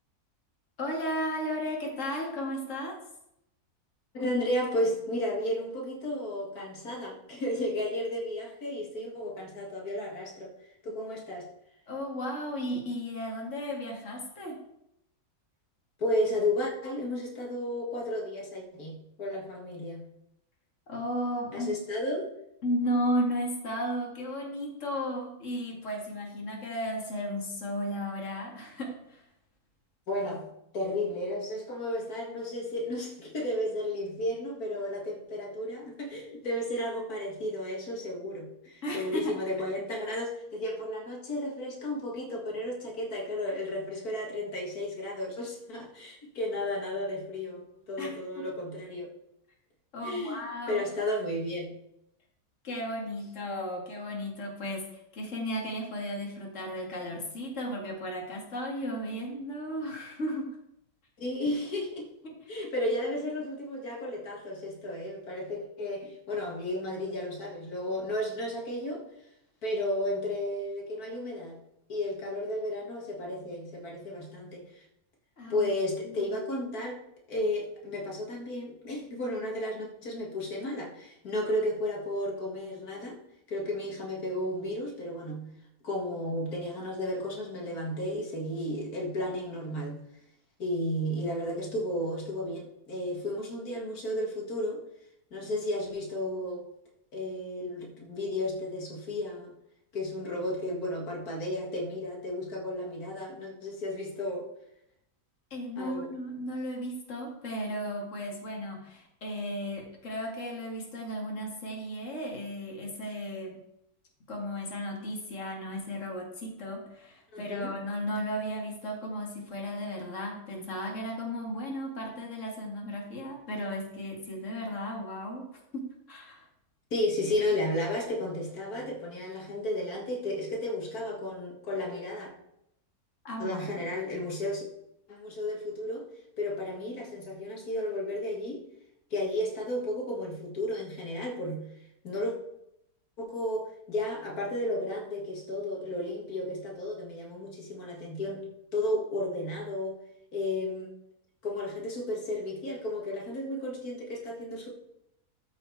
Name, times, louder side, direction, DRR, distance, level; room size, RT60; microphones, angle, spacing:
voice 1, 0.8-3.0 11.9-14.6 20.9-21.7 22.6-29.3 38.8-39.3 48.0-48.4 49.9-50.8 52.6-60.6 62.2-62.3 75.4-75.7 76.0-76.3 105.5-113.6 114.3-125.5 125.7-126.5 133.2-133.6, equal, 55° left, 0 dB, 2.4 m, -34 dB
voice 2, 4.1-11.5 16.0-20.0 21.5-22.3 30.1-30.5 30.7-49.1 50.0-51.7 61.2-62.1 62.5-69.0 69.6-71.6 71.9-74.8 75.5-77.0 77.3-83.2 83.5-85.5 85.8-90.1 90.6-94.8 95.3-96.7 97.1-99.5 99.9-104.5 105.8-106.1 117.3-117.7 126.9-132.3 133.4-134.6 135.1-136.1 136.4-138.6 139.1-141.7 142.0-142.3 143.2-150.0 150.3-150.9 151.4-154.7, left 1 dB, 85° left, -1 dB, 2.4 m, -33 dB
13.5 x 5.6 x 4.6 m, 0.79 s
omnidirectional pair, 1.6 m